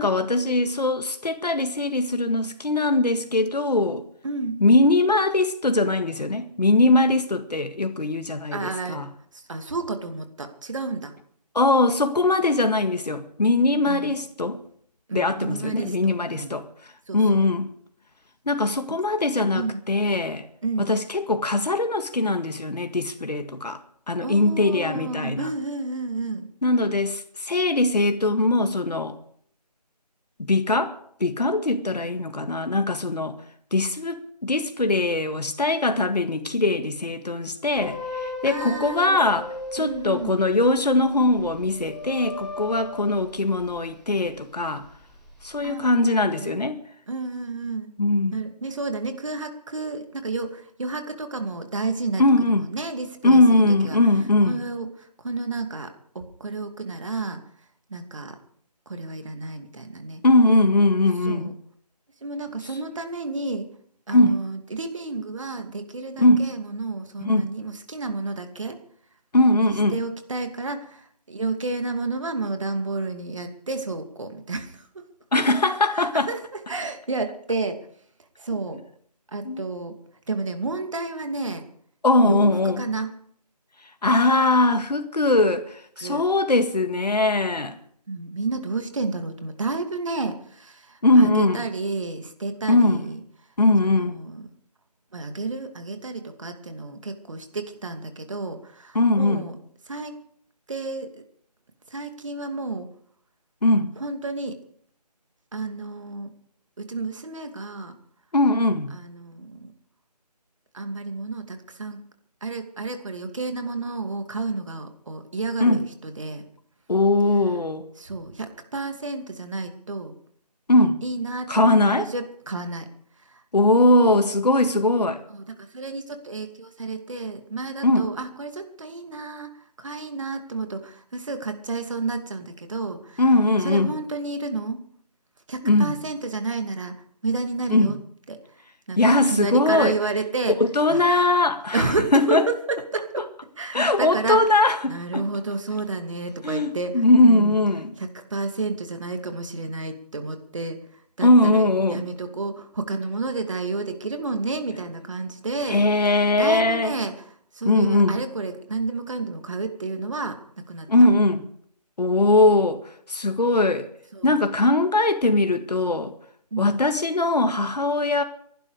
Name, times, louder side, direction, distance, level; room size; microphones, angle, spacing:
voice 1, 0.0-4.0 4.6-9.1 11.6-14.6 15.1-16.7 17.1-17.7 18.5-20.4 20.8-23.8 24.1-25.5 26.6-29.2 30.5-33.4 33.7-44.8 45.4-46.8 48.0-48.3 52.2-52.6 53.2-54.6 60.2-61.5 64.1-64.4 66.2-66.5 67.2-67.5 69.3-70.0 75.3-76.3 79.5-79.6 82.0-82.8 84.0-87.8 91.0-91.6 92.7-93.1 93.6-94.2 99.0-99.5 103.6-103.9 108.3-108.9 115.6-115.8 116.9-117.9 120.7-121.0 121.5-122.1 123.5-125.2 127.8-128.1 133.2-133.9 135.6-136.0 137.7-138.0 139.0-140.0 140.7-142.5 143.7-145.2 146.4-147.9 151.2-152.0 155.7-156.9 157.6-158.2 160.9-161.5 162.0-162.8 163.1-163.9 164.2-166.1 166.6-168.2, left 2 dB, 75° left, 1.8 m, -20 dB
voice 2, 4.2-4.6 8.5-9.0 9.3-11.1 13.8-14.1 15.1-16.5 17.1-17.4 18.9-19.0 19.5-19.8 20.6-20.9 24.2-26.5 38.4-39.2 39.8-40.4 45.6-46.7 47.1-47.9 48.3-52.2 52.5-54.0 54.5-57.4 57.9-58.4 58.9-60.2 61.2-61.5 62.2-63.7 64.1-68.8 69.6-75.0 75.9-77.8 78.4-78.8 79.3-80.0 80.3-81.7 82.2-83.1 86.0-86.2 88.1-93.2 93.8-94.5 95.1-99.6 99.9-100.2 100.7-101.2 101.9-102.9 104.0-104.6 105.5-106.3 106.8-108.0 108.9-109.7 110.7-112.0 112.4-116.4 118.0-120.1 121.0-122.9 123.3-123.4 125.3-129.5 129.8-133.2 133.6-134.8 135.5-136.9 137.2-138.0 138.3-138.4 138.9-140.6 140.9-141.0 141.7-143.3 143.6-144.5 144.9-147.6 148.0-150.8 151.2-157.1 157.5-160.9 164.1-164.4 166.5-166.8, right 3 dB, 50° right, 2.5 m, -31 dB
sound 1, 37.7-44.4 44.8-45.7, left 3 dB, ahead, 0.9 m, -37 dB
23.0 x 11.5 x 5.0 m
figure-of-eight pair, 165°, 21 cm